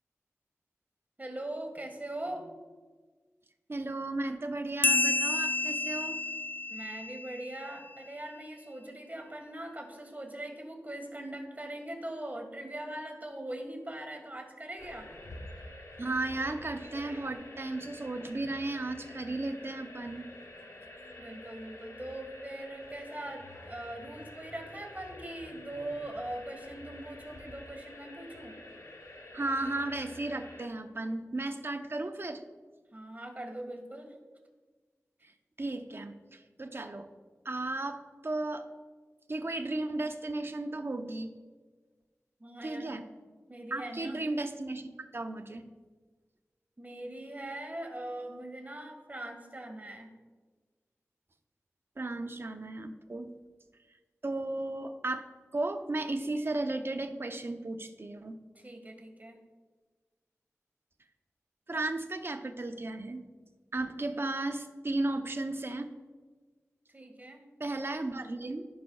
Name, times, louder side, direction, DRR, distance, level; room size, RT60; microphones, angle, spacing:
voice 1, 1.2-2.5 6.7-15.1 21.2-28.5 32.9-34.1 42.4-42.9 43.5-44.2 46.8-50.1 58.6-59.4 66.9-67.4, right 1 dB, 30° right, 3 dB, 1.6 m, -41 dB
voice 2, 3.7-6.2 16.0-20.3 29.3-32.4 35.2-35.3 35.6-37.1 37.4-38.7 39.3-41.3 42.6-43.1 43.7-45.6 52.0-53.3 54.2-58.4 61.7-63.2 63.7-65.9 67.6-68.7, right 2 dB, 45° right, 7 dB, 0.7 m, -35 dB
sound 1, 4.8-7.9, left 3 dB, 35° left, 0.3 m, -30 dB
sound 2, 14.8-30.7, left 1 dB, 85° left, 1.1 m, -48 dB
15.0 x 5.2 x 2.3 m, 1.4 s
cardioid pair, 40°, 5 cm